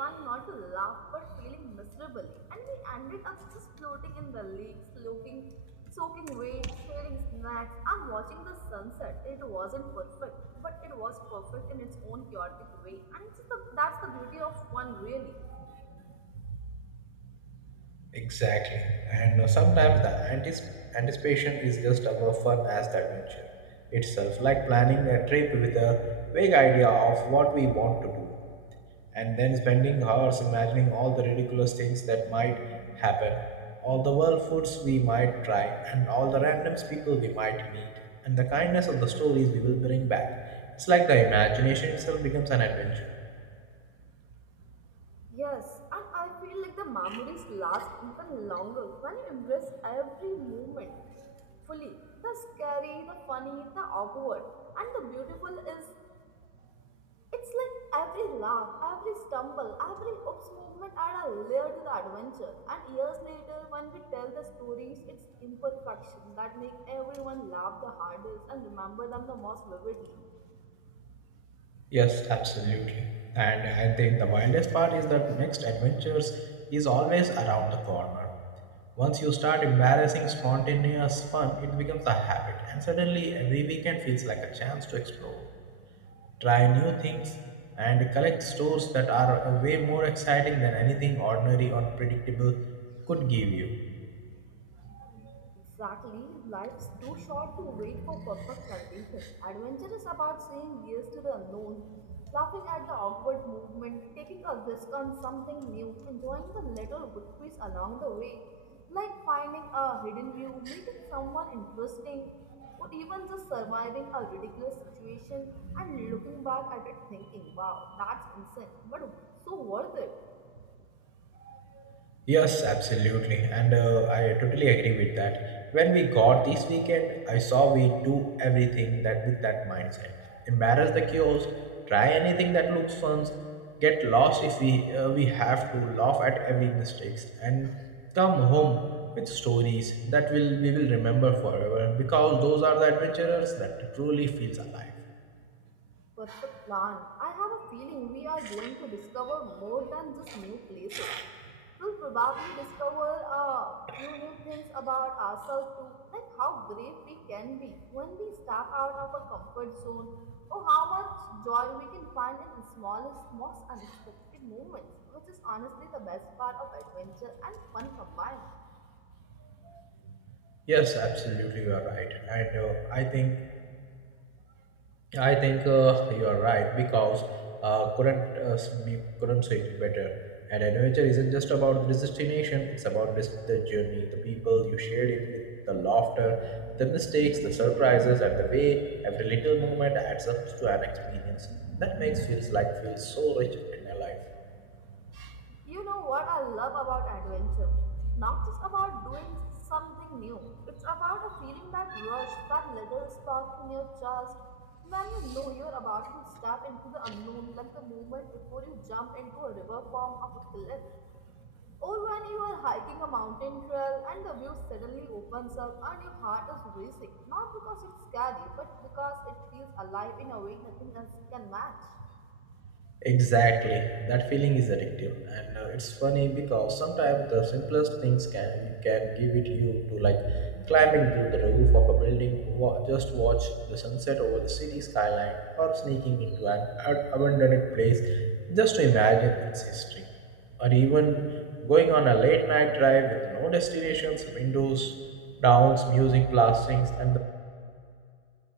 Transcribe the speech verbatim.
Trying not to laugh but feeling miserably, and we ended up just floating in the lake, soaking, soaking wet, sharing snacks, and watching the sunset. It wasn't perfect, but it was perfect in its own chaotic way, and it's the, that's the beauty of fun, really. Exactly. And uh, sometimes the antis- anticipation is just as fun as the adventure itself, like planning a trip with a vague idea of what we want to do, and then spending hours imagining all the ridiculous things that might happen, all the world foods we might try, and all the random people we might meet, and the kindness of the stories we will bring back. It's like the imagination itself becomes an adventure. Yes, and I feel like the memories last even longer when you embrace every moment fully. The scary, the funny, the awkward, and the beautiful is it's like every laugh, every stumble, every oops movement add a layer to the adventure. And years later, when we tell the stories, it's imperfection that make everyone laugh the hardest and remember them the most vividly. Yes, absolutely. And I think the wildest part is that next adventures is always around the corner. Once you start embarrassing spontaneous fun, it becomes a habit, and suddenly every weekend feels like a chance to explore, try new things, and collect stores that are way more exciting than anything ordinary or predictable could give you. Exactly, life's too short to wait for perfect conditions. Adventure is about saying yes to the unknown, laughing at the awkward movement, taking a risk on something new, enjoying the little victories along the way, like finding a hidden view, meeting someone interesting, or even just surviving a ridiculous situation and looking back at it thinking, wow, that's insane, but so worth it. Yes, absolutely, and uh, I totally agree with that. When we got this weekend, I saw we do everything that with that mindset. Embarrass the chaos, try anything that looks fun, get lost if we uh, we have to, laugh at every mistakes, and come home with stories that will we will remember forever. Because those are the adventurers that truly feels alive. Perfect plan. I have a feeling we are going to discover more than just new places. We'll probably discover a few new things about ourselves too, like how brave we can be when we step out of a comfort zone, or how much joy we can find in the smallest, most unexpected moments, which is honestly the best part of adventure and fun combined. Yes, absolutely, you are right, and uh, I think I think uh, you are right because uh, couldn't uh, s- we couldn't say it better. And adventure isn't just about the destination; it's about this, the journey, the people you shared it with, the laughter, the mistakes, the surprises, and the way every little moment adds up to an experience that makes feels like feels so rich in a life. You know what I love about adventure? It's not just about doing something new. It's about a feeling that rush, that little spark in your chest when you know you're about to step into the unknown, like the moment before you jump into a river form of a cliff. Or when you are hiking a mountain trail and the view suddenly opens up and your heart is racing, not because it's scary, but because it feels alive in a way nothing else can match. Exactly, that feeling is addictive, and uh, it's funny because sometimes the simplest things can can give it you to like climbing to the roof of a building, wa- just watch the sunset over the city skyline, or sneaking into an ab- abandoned place just to imagine its history, or even going on a late night drive with no destinations, windows downs, music blasting, and the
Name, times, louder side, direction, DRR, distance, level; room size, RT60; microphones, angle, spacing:
voice 1, 0.0-5.5 6.0-15.4 45.3-50.9 51.7-54.5 54.7-55.9 57.3-70.1 95.8-101.8 102.3-108.4 108.9-112.3 112.8-119.2 119.5-120.2 146.2-151.1 151.8-160.1 160.5-163.9 164.3-168.5 195.7-197.7 198.2-199.4 199.7-204.3 204.8-210.8 211.8-221.8, right 6 dB, 75° right, 8 dB, 1.2 m, -37 dB
voice 2, 18.1-20.6 20.9-23.2 23.9-26.0 26.3-28.3 29.1-37.9 38.2-40.3 40.8-43.0 50.9-51.0 71.9-73.0 73.3-76.3 76.7-78.3 79.0-85.4 86.4-87.3 87.8-92.5 93.1-93.7 94.9-95.4 97.2-97.3 98.0-98.3 110.7-110.8 112.6-112.7 115.7-116.2 121.4-121.8 122.3-125.3 125.7-131.5 131.9-133.3 133.8-137.7 138.1-138.8 139.1-144.9 146.3-146.4 150.3-150.4 150.9-151.2 170.7-173.3 175.1-177.2 177.6-180.1 180.5-194.2 195.1-195.3 197.7-197.8 223.0-240.0 240.6-241.2 241.6-244.9 245.4-247.2, right 6 dB, 10° right, 6 dB, 0.3 m, -25 dB
25.0 x 14.5 x 2.7 m, 2.3 s
hypercardioid pair, 120°, 36 cm